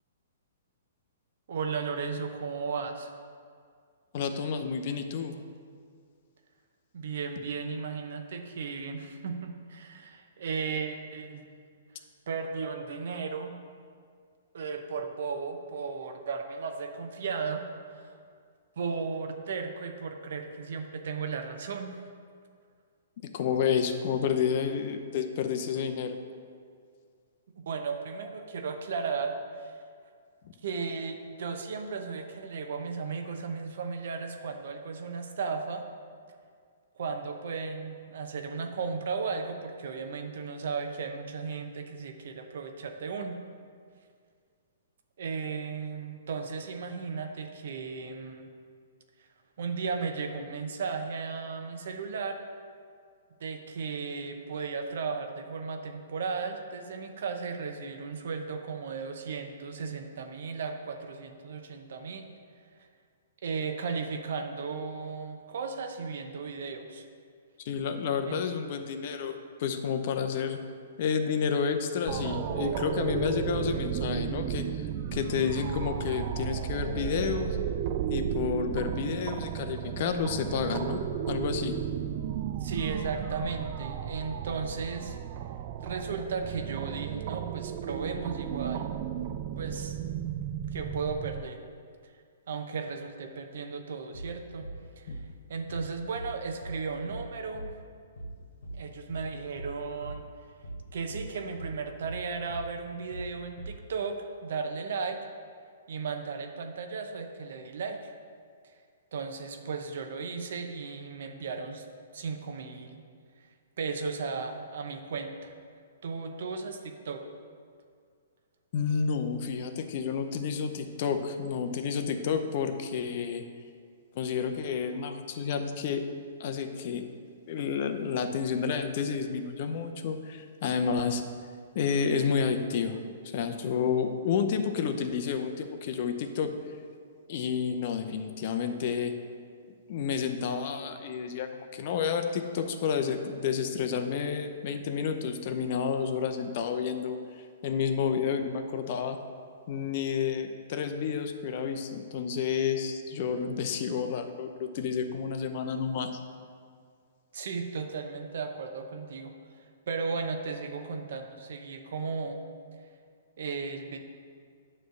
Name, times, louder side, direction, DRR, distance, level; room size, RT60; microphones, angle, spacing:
voice 1, 1.5-3.1 6.9-11.4 12.3-13.5 14.5-17.6 17.9-18.1 18.8-22.0 27.7-29.8 30.6-35.8 37.0-43.3 45.2-48.5 49.6-52.4 53.4-62.3 63.4-67.0 68.3-68.4 82.6-85.2 85.8-88.9 89.6-90.0 90.7-91.6 92.5-94.7 95.0-95.1 95.5-97.7 98.7-100.2 100.9-105.2 105.9-108.1 109.1-111.9 112.1-113.0 113.8-115.5 116.0-117.2 157.3-159.3 159.9-162.4 163.4-164.0, right 5 dB, 65° right, 5 dB, 0.8 m, -35 dB
voice 2, 4.1-5.3 23.2-26.2 67.6-70.6 71.0-77.6 78.1-81.0 81.3-81.8 95.1-95.2 118.7-123.4 124.2-126.0 126.4-127.1 127.5-131.2 131.7-133.0 133.2-136.6 137.3-139.1 139.9-147.2 147.6-149.2 149.7-156.1, left 6 dB, 50° left, 6 dB, 0.6 m, -30 dB
sound 1, 72.1-91.4, right 9 dB, 40° right, 0.3 m, -34 dB
sound 2, 94.1-94.3 94.6-94.8 95.1-95.3 95.7-95.9 96.1-96.3 96.6-96.8 97.1-97.3 97.5-97.7 98.2-98.4 98.6-98.8 99.1-99.3 99.5-99.8 100.0-100.2 100.6-100.8 101.1-101.3 101.6-101.8 102.0-102.2 102.5-102.7 103.1-103.3 103.6-103.8, right 2 dB, 75° left, 1.5 m, -40 dB
9.3 x 3.3 x 6.4 m, 2.1 s
hypercardioid pair, 145°, 0 cm